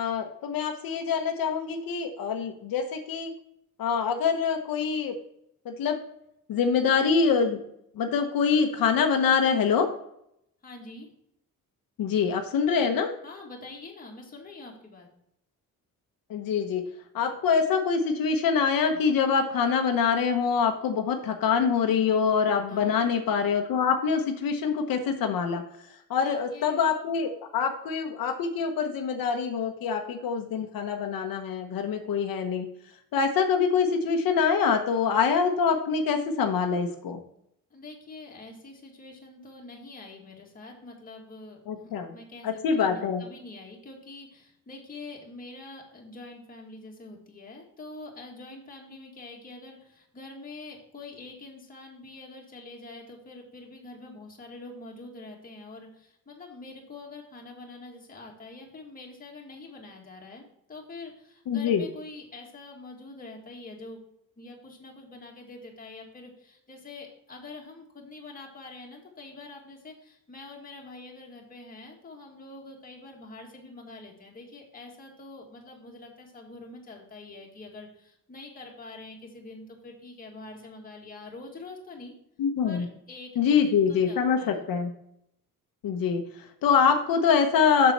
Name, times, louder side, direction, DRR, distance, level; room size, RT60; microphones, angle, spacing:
voice 1, 0.0-3.3 3.8-5.2 5.6-6.0 6.5-7.6 7.9-9.9 12.0-13.1 16.3-16.8 17.1-25.6 26.1-32.7 33.1-37.2 41.7-42.2 42.4-43.2 61.5-61.8 82.4-82.9 83.4-84.9 85.8-87.9, left 6 dB, 80° left, 4 dB, 1.0 m, -25 dB
voice 2, 10.6-11.1 13.2-15.1 22.7-22.9 26.2-26.8 37.7-64.0 64.4-82.1 82.6-84.6, left 3 dB, 25° left, -1 dB, 1.9 m, -45 dB
7.2 x 6.6 x 4.3 m, 0.75 s
wide cardioid pair, 160°, 34 cm